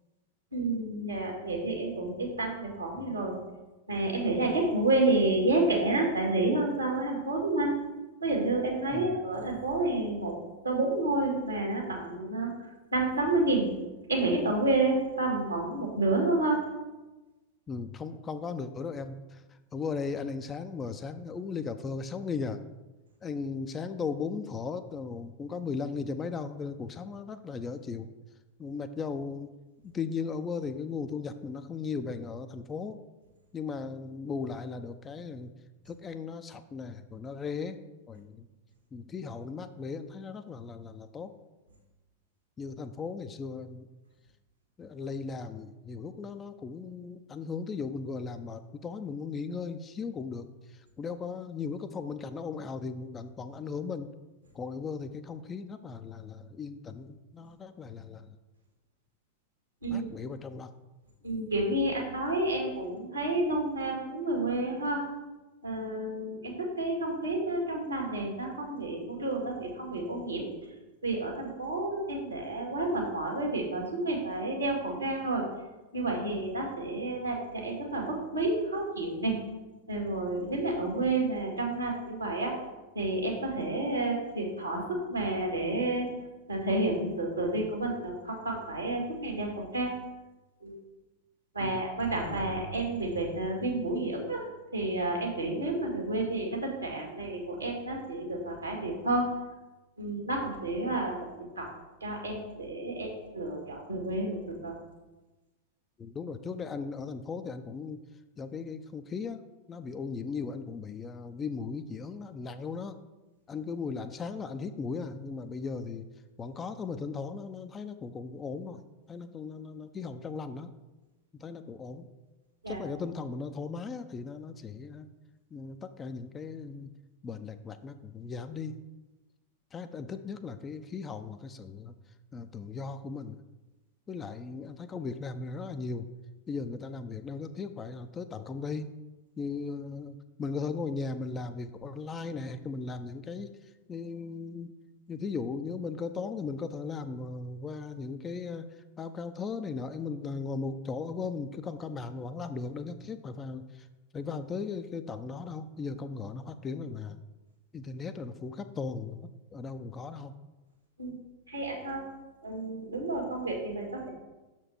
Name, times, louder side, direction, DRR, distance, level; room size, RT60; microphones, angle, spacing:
voice 1, 0.5-3.4 3.9-7.7 8.2-10.4 10.6-13.7 14.1-16.6 59.8-60.1 61.2-65.0 65.6-70.7 71.0-75.5 75.9-79.4 79.9-82.5 82.9-86.1 86.5-89.9 90.6-90.8 91.5-94.5 94.7-99.3 100.0-101.7 102.0-104.8 122.6-122.8 161.0-161.2 161.5-162.1 162.4-164.1, right 2 dB, 80° right, 0 dB, 1.8 m, -30 dB
voice 2, 17.7-19.4 19.7-22.6 23.2-28.1 28.6-29.5 29.8-33.0 33.5-35.5 35.9-37.8 38.1-38.5 38.9-41.3 42.6-43.9 44.8-50.5 51.0-54.1 54.5-58.4 59.9-60.7 91.6-91.8 92.3-92.5 106.0-108.0 108.4-109.4 109.7-113.0 113.5-116.1 116.4-118.8 119.1-120.7 121.3-122.1 122.7-125.1 125.5-126.9 127.2-128.7 129.7-131.9 132.3-133.4 134.1-136.1 136.5-138.9 139.4-143.5 143.9-144.7 145.1-148.6 149.0-153.6 154.1-157.2 157.7-160.3, left 5 dB, 20° left, 9 dB, 0.4 m, -37 dB
6.5 x 4.5 x 5.9 m, 1.1 s
figure-of-eight pair, 90°, 0 cm